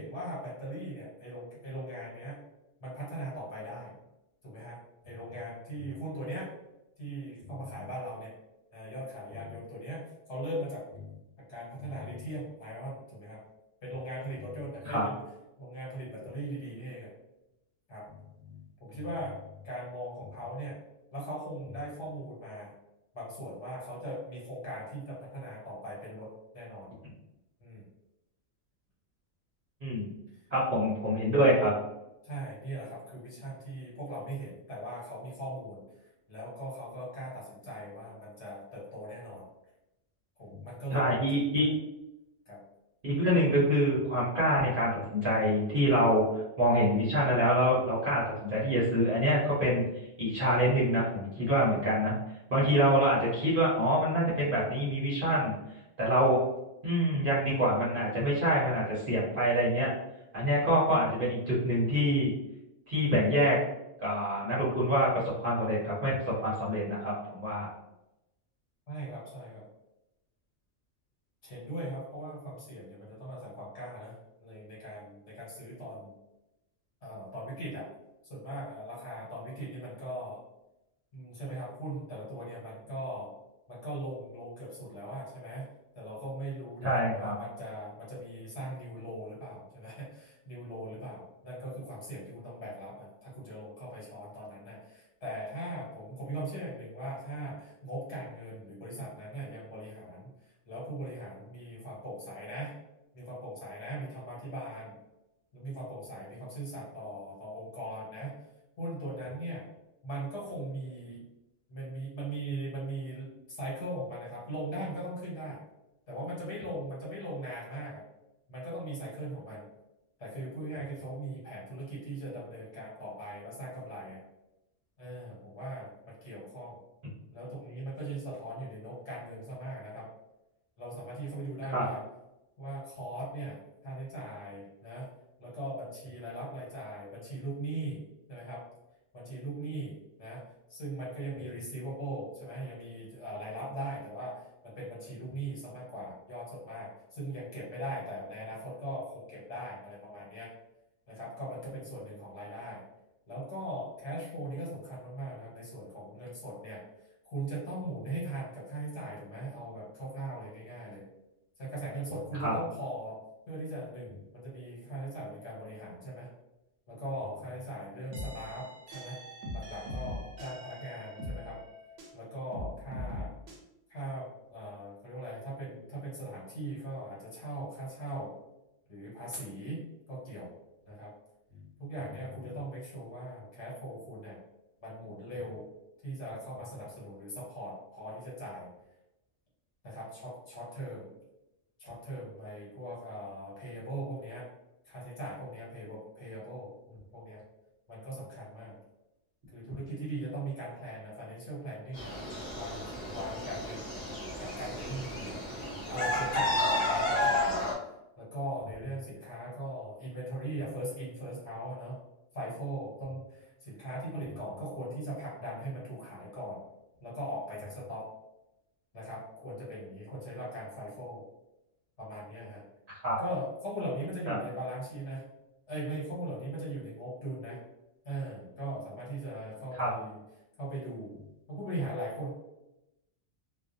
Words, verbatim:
เห็นว่าแบตเตอรี่เนี่ยในโรงในโรงงานเนี้ยมันพัฒนาต่อไปได้ถูกไหมฮะในโรงงานที่หุ้นตัวเนี้ยที่เข้ามาขายบ้านเราเนี่ยยอดขายยานยนต์ตัวเนี้ยเขาเริ่มมาจากการพัฒนาลิเธียมไอออนถูกไหมครับเป็นโรงงานผลิตรถยนต์นะครับโรงงานผลิตแบตเตอรี่ดีๆนี่เองครับผมคิดว่าการมองของเขาเนี่ยแล้วเขาคงได้ข้อมูลมาบางส่วนว่าเขาจะมีโครงการที่จะพัฒนาต่อไปเป็นรถแน่นอนอืมอืมครับผมผมเห็นด้วยครับใช่นี่แหละครับคือวิชั่นที่พวกเราไม่เห็นแต่ว่าเขามีข้อมูลแล้วก็เขาก็กล้าตัดสินใจว่ามันจะเติบโตแน่นอนผมมันก็ใช่อีกอีกครับอีกเรื่องหนึ่งก็คือความกล้าในการตัดสินใจที่เรามองเห็นวิชั่นแล้วแล้วเรากล้าตัดสินใจที่จะซื้ออันนี้ก็เป็นอีกชาเลนจ์หนึ่งนะผมคิดว่าเหมือนกันนะบางทีเราเราอาจจะคิดว่าอ๋อมันน่าจะเป็นแบบนี้มีวิชั่นแต่เราอืมยังดีกว่ามันอาจจะไม่ใช่มันอาจจะเสี่ยงไปอะไรเงี้ยอันนี้ก็ก็อาจจะเป็นอีกจุดหนึ่งที่ที่แบ่งแยกนักลงทุนว่าประสบความสำเร็จกับไม่ประสบความสำเร็จนะครับผมว่าใช่ครับใช่ครับเห็นด้วยครับเพราะว่าความเสี่ยงเนี่ยมันจะต้องอาศัยความกล้านะในในการในการซื้อตอนเอ่อตอนวิกฤตอ่ะส่วนมากราคาตอนวิกฤตนี่มันก็ใช่ไหมครับหุ้นแต่ละตัวเนี่ยมันก็มันก็ลงลงเกือบสุดแล้วอะใช่ไหมแต่เราก็ไม่รู้ใช่ครับว่ามันจะมันจะมีสร้างนิวโลหรือเปล่าใช่ไหมนิวโลหรือเปล่านั่นก็คือความเสี่ยงที่คุณต้องแบกรับอะถ้าคุณจะลงเข้าไปช้อนตอนนั้นนะแต่ถ้าผมผมมีความเชื่ออย่างหนึ่งว่าถ้างบการเงินหรือบริษัทนั้นเนี่ยยังบริหารแล้วผู้บริหารมีความโปร่งใสนะมีความโปร่งใสนะมีธรรมาภิบาลแล้วมีความโปร่งใสมีความซื่อสัตย์ต่อต่อองค์กรนะหุ้นตัวนั้นเนี่ยมันก็คงมีมันมีมันมีมันมีไซเคิลของมันนะครับลงได้มันก็ต้องขึ้นได้แต่ว่ามันจะไม่ลงมันจะไม่ลงนานมากมันก็ต้องมีไซเคิลของมันแต่คือพูดง่ายๆคือเขามีแผนธุรกิจที่จะดำเนินการต่อไปแล้วสร้างกำไรอ่ะเออผมว่ามันเกี่ยวข้องแล้วตรงนี้มันก็จะสะท้อนอยู่ในโลกการเงินซะมากนะครับเราสามารถที่เข้าไปดูได้ว่าว่าคอสเนี่ยค่าใช้จ่ายนะแล้วก็บัญชีรายรับรายจ่ายบัญชีลูกหนี้ใช่ไหมครับบัญชีลูกหนี้นะซึ่งมันก็ยังมี receivable ใช่ไหมยังมีรายรับได้แต่ว่ามันเป็นบัญชีลูกหนี้ซะมากกว่ายอดส่วนมากซึ่งยังเก็บไม่ได้แต่ในอนาคตก็คงเก็บได้อะไรประมาณนี้นะครับก็มันก็เป็นส่วนหนึ่งของรายได้แล้วก็ cash flow นี่ก็สำคัญมากๆนะครับในส่วนของเงินสดเนี่ยคุณจะต้องหมุนให้ทันกับค่าใช้จ่ายถูกไหมเอาแบบคร่าวๆเลยง่ายๆเลยใช้กระแสเงินสดคุณจะต้องพอเพื่อที่จะหนึ่งมันจะมีค่าใช้จ่ายในการบริหารใช่ไหมแล้วก็ค่าใช้จ่ายเรื่องสตาฟใช่ไหมหลักๆก็จ้างพนักงานใช่ไหมครับแล้วก็ค่าค่าเอ่อเขาเรียกว่าอะไรถ้าเป็นถ้าเป็นสถานที่ก็อาจจะเช่าค่าเช่าหรือภาษีก็เกี่ยวนะครับทุกอย่างเนี้ยคุณจะต้อง make sure ว่า cash flow คุณเนี่ยมันหมุนเร็วที่จะเข้ามาสนับสนุนหรือ support พอที่จะจ่ายนะครับช็อตช็อตเทอมช็อตเทอมไปพวกเอ่อ payable พวกเนี้ยค่าใช้จ่ายพวกนี้ payable payable พวกนี้มันก็สำคัญมากคือธุรกิจที่ดีจะต้องมีการแพลนนะ financial planning วางวางการเงินการเงินที่ดีแล้วก็ในเรื่องสินค้าก็ inventory first in first out เนาะ FIFO ต้องสินค้าที่ผลิตก่อนก็ควรที่จะผลักดันให้มันถูกขายก่อนแล้วก็ออกไปจากสต็อกนะครับควรจะเป็นอย่างนี้ควรใช้หลักการ FIFO ประมาณนี้ฮะก็ข้อมูลเหล่านี้มันจะอยู่ในบาลานซ์ชีทนะเอ้ยไม่ข้อมูลเหล่านี้มันจะอยู่ในงบดุลนะเออก็สามารถที่จะเข้าไปเข้าไปดูผู้บริหารหลายคน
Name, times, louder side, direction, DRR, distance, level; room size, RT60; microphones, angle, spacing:
voice 1, 0.0-2.4 2.8-4.0 4.4-4.8 5.0-6.5 7.0-8.3 8.7-10.0 10.3-10.8 11.5-13.4 13.8-15.2 15.6-17.1 17.9-18.0 18.8-19.3 19.6-20.8 21.1-22.7 23.1-26.3 26.5-26.9 27.6-27.9 32.2-35.8 36.3-39.4 40.4-41.0 41.6-41.7 42.5-42.6 68.9-69.6 71.4-74.1 74.4-76.1 77.0-77.9 78.3-80.4 81.1-83.3 83.7-85.7 85.9-100.3 100.7-102.7 103.1-105.0 105.5-108.3 108.8-109.7 110.0-111.3 111.7-115.6 116.1-118.0 118.5-119.6 120.2-124.2 125.0-126.8 127.3-130.1 130.8-132.0 132.6-133.6 133.8-135.1 135.4-138.0 138.3-138.7 139.1-140.4 140.7-150.5 151.1-152.8 153.3-156.8 157.2-161.0 161.6-163.2 163.5-166.3 166.9-169.2 169.5-171.6 172.1-173.4 173.9-178.3 178.9-179.8 180.1-180.5 180.9-181.1 181.8-184.4 184.8-185.6 186.0-188.7 189.8-191.1 191.8-194.5 194.8-197.4 197.9-198.7 199.5-202.3 202.5-203.9 204.4-205.4 205.9-207.7 208.2-212.0 212.3-216.6 217.0-218.1 218.9-221.2 222.0-222.6 223.2-225.3 225.7-227.6 228.0-230.2 230.6-231.1 231.5-232.3, right 1 dB, 70° left, -5 dB, 1.2 m, -40 dB
voice 2, 30.5-31.7 40.9-41.7 43.0-46.2 46.6-49.8 50.2-52.1 52.5-55.5 56.0-56.4 56.8-59.9 60.3-62.3 62.9-63.6 64.0-67.7 86.8-87.3 131.7-131.8 162.4-162.5 222.9-223.2 224.3-224.4 229.8-229.9, equal, 55° right, -8 dB, 0.8 m, -26 dB
sound 1, 168.1-172.2 172.5-173.6, left 1 dB, 85° right, 1.0 m, -41 dB
sound 2, 201.9-207.7, left 1 dB, 40° left, 0.7 m, -32 dB
2.3 x 2.1 x 2.6 m, 0.91 s
omnidirectional pair, 1.2 m